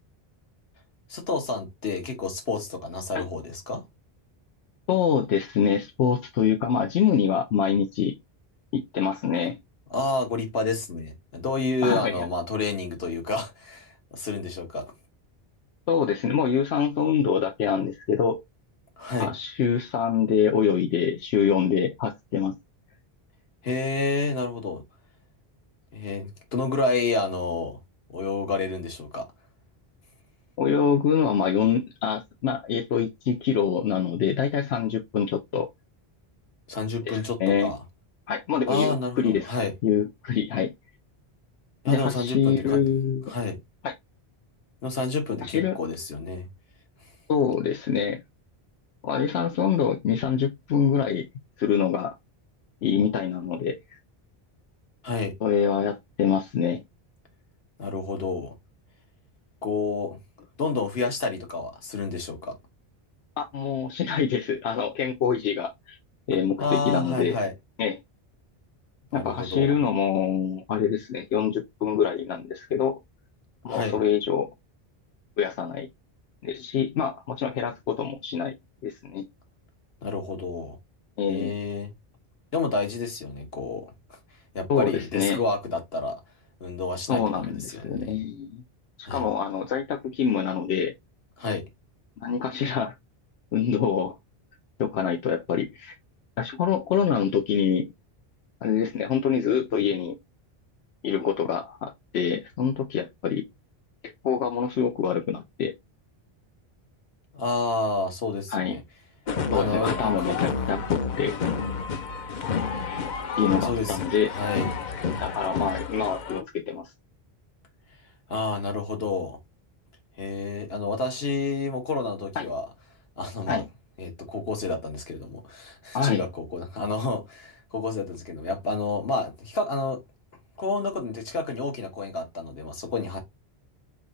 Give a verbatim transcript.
佐藤さんって結構スポーツとかなさるはい。方ですか？そうですね。スポーツというか、まあ、ジムには毎日行ってますね。ああー、ご立派ですね。どういう、あの、あ、いや、まあ、トレーニングというかするんでしょうか？そうですね。もう有酸素運動だけなんですけど、まあ、はい。週さんで泳いで、週よんで走ってます。へえ、なるほど。えーどのぐらい、あの、泳がれるんでしょうか？泳ぐのは、まあ、よん、あ、まあ、えっと、いちキロなので、だいたいさんじゅっぷんちょっと30です分ちょっとね。か。はい。もうでもゆああ、なっるほど。くりです。はい。いゆっくり。はい。で、や、でもさんじゅっぷんっ走ぷんってか、る、はい。ではい。もさんじゅっぷんっぷんって走る、結構ですよね。そうですね。まあ有酸素運動に、さんじゅっぷんぐらいするのがいいみたいなので、はい。それはやってますね。なるほど。こう、どんどん増やしたりとかはするんでしょうか？あ、もうしないです。あの、健康維持が、えー目的なああー、ので、はいはい。ね、なんなるか走るほど。のも、あれですね、よんじゅっぷんぐらいなんですけど、もうそはい。れ以上増やさないですし、まあ、もちろん減らすこともしないですね。なるほど。えーええ。でも大事ですよね。こう、やっぱそうでりデスクすね。ワークだったら運動はしないそうなとダメですんですよね。よね。しはい。かも、あの、在宅勤務なので、はい。何かしら運動をしておかないと、やっぱり、私コロ、コロナの時に、あれですね、本当にずっと家にいることがあって、その時やっぱり血行がものすごく悪くなって、ああ、そうですよね。はい。そうですね、あの、肩もめちゃくちゃ凝ってっていうのがあっそうですよね。たんで、はい。だからまあ今は気をつけてます。ああ、なるほど。へえ、あの、私もコロナのはい、時は、あの、まあ、はい、えっと、高校生だったんですけれども、中学、はい、高校な、あの、高校生だったんですけども、やっぱあの、まあ、比較、あの、高校のところに近くに大きな公園があったので、まあ、そこには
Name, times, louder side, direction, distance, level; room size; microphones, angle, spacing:
voice 1, 1.1-3.8 9.9-14.8 19.0-19.3 23.6-24.8 25.9-27.8 28.1-29.3 36.7-37.8 38.7-39.7 41.8-42.8 43.3-43.6 44.8-46.5 55.0-55.3 57.8-58.5 59.6-60.2 60.6-62.5 66.6-67.5 69.1-69.7 73.7-74.0 80.0-80.8 81.3-81.9 82.5-83.8 84.1-84.2 84.5-86.2 86.6-88.1 89.0-89.3 91.4-91.6 107.3-108.8 109.5-110.7 113.6-114.0 114.3-114.7 118.3-119.4 120.2-122.7 123.2-123.6 124.0-130.0 130.6-133.2, left 3 dB, 70° left, 1.5 m, -29 dB
voice 2, 4.9-8.1 8.7-9.6 11.8-12.2 15.9-18.4 19.2-22.5 30.6-35.7 37.1-37.7 38.3-40.7 41.9-43.3 43.8-43.9 45.4-45.8 47.3-48.2 49.0-51.3 51.6-52.2 52.8-53.8 55.4-56.8 63.4-66.0 66.3-67.4 67.8-68.0 69.1-73.0 73.6-74.5 75.4-75.9 76.4-78.6 78.8-79.3 81.2-81.5 84.7-85.4 87.1-88.6 89.0-90.9 92.2-92.9 93.5-94.2 94.8-95.9 96.4-97.9 98.6-100.2 101.0-103.4 104.2-105.7 108.5-108.8 109.5-111.3 112.9-113.0 113.4-114.3 115.2-116.9 122.4-122.5 123.5-123.6 125.9-126.2, left 7 dB, 90° left, 0.9 m, -25 dB
sound 1, 109.3-116.4, left 6 dB, 55° left, 0.7 m, -30 dB
3.5 x 3.4 x 4.0 m
omnidirectional pair, 1.1 m